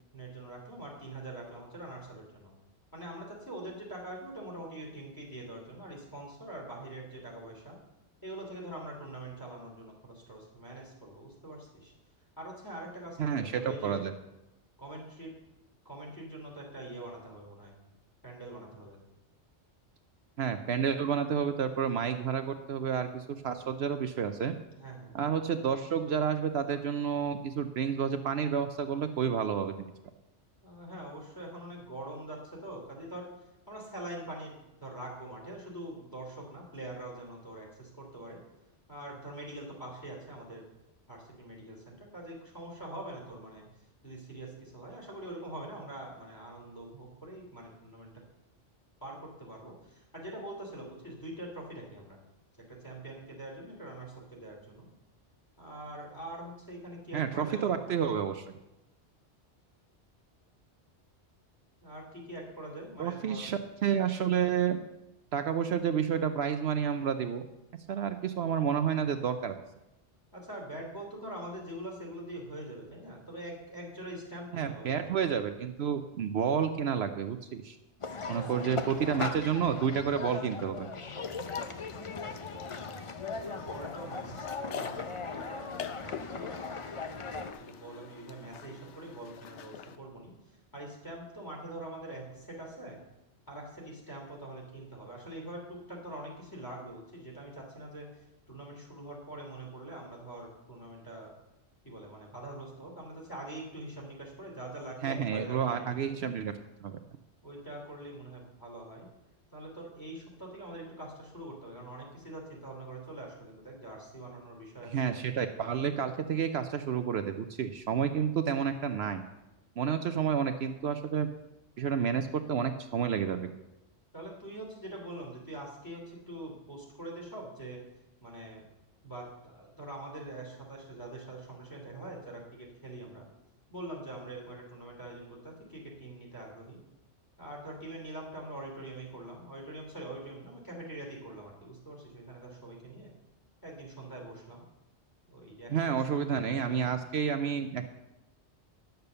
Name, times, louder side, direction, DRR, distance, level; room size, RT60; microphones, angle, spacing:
voice 1, 0.1-2.5 2.9-7.8 8.2-11.9 12.4-14.0 14.8-15.3 15.8-17.7 18.2-19.0 24.8-25.2 30.6-33.3 33.7-38.4 38.9-40.6 41.1-43.6 44.0-48.1 49.0-52.2 52.7-54.9 55.6-57.9 61.8-63.6 70.3-75.3 78.3-79.4 82.2-82.6 83.3-86.7 87.1-90.3 90.7-93.0 93.5-98.1 98.5-101.3 101.8-106.1 107.4-109.1 109.5-115.2 124.1-127.8 128.2-128.6 129.0-133.3 133.7-136.8 137.4-143.1 143.6-144.6 145.3-146.9, right 1 dB, 15° left, -1 dB, 2.9 m, -44 dB
voice 2, 13.2-14.1 20.4-24.6 25.1-29.9 57.1-58.5 63.0-64.8 65.3-67.5 67.9-69.5 74.5-77.8 78.3-80.9 105.0-106.5 106.8-107.0 114.8-119.2 119.8-121.3 121.8-123.5 145.7-147.9, right 7 dB, 70° right, 9 dB, 0.9 m, -30 dB
Skatepark competition atmos, 78.0-87.5, left 4 dB, 35° left, 0.6 m, -38 dB
sound 1, 81.2-90.0, left 7 dB, 80° left, 1.0 m, -46 dB
10.5 x 6.8 x 6.7 m, 0.93 s
omnidirectional pair, 1.2 m